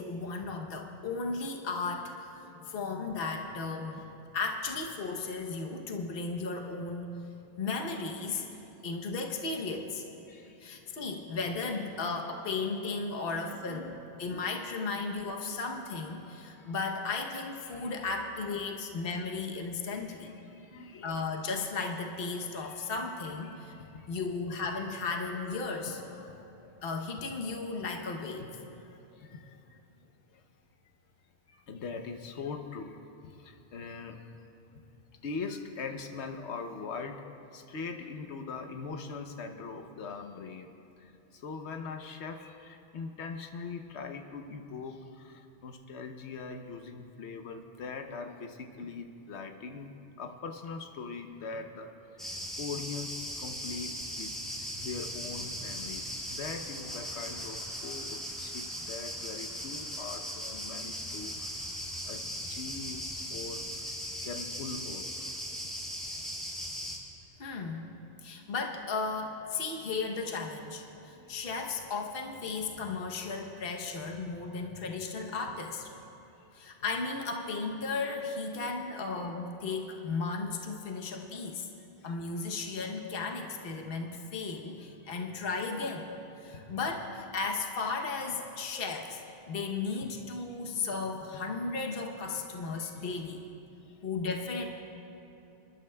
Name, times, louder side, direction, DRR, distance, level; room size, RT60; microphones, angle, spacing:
voice 1, 0.0-4.1 4.3-7.1 7.6-8.5 8.8-10.0 10.6-20.3 21.0-23.7 24.1-26.0 26.8-28.4 67.4-67.8 68.2-75.9 76.5-81.7 82.0-86.1 86.4-89.2 89.5-93.4 94.0-94.6, left 4 dB, 60° left, 2 dB, 1.1 m, -35 dB
voice 2, 2.4-2.8 8.3-8.7 10.3-10.6 13.5-14.0 14.8-14.9 16.4-16.7 17.6-17.9 18.9-19.0 19.6-21.2 22.6-22.9 23.5-24.1 25.8-26.7 28.4-28.5 28.9-29.8 30.3-30.4 31.5-33.0 33.2-34.2 35.2-37.2 37.5-40.7 41.0-54.3 54.8-61.6 62.1-63.0 63.3-64.0 64.2-65.5 66.2-66.4 71.1-71.4 74.2-74.3 78.5-78.7 82.0-82.2 85.0-85.2 86.5-86.8 92.8-93.0 93.9-94.0, left 4 dB, 85° left, 6 dB, 1.1 m, -42 dB
sound 1, 52.2-67.0, equal, ahead, 1.9 m, -38 dB
26.5 x 12.0 x 2.2 m, 2.8 s
omnidirectional pair, 1.1 m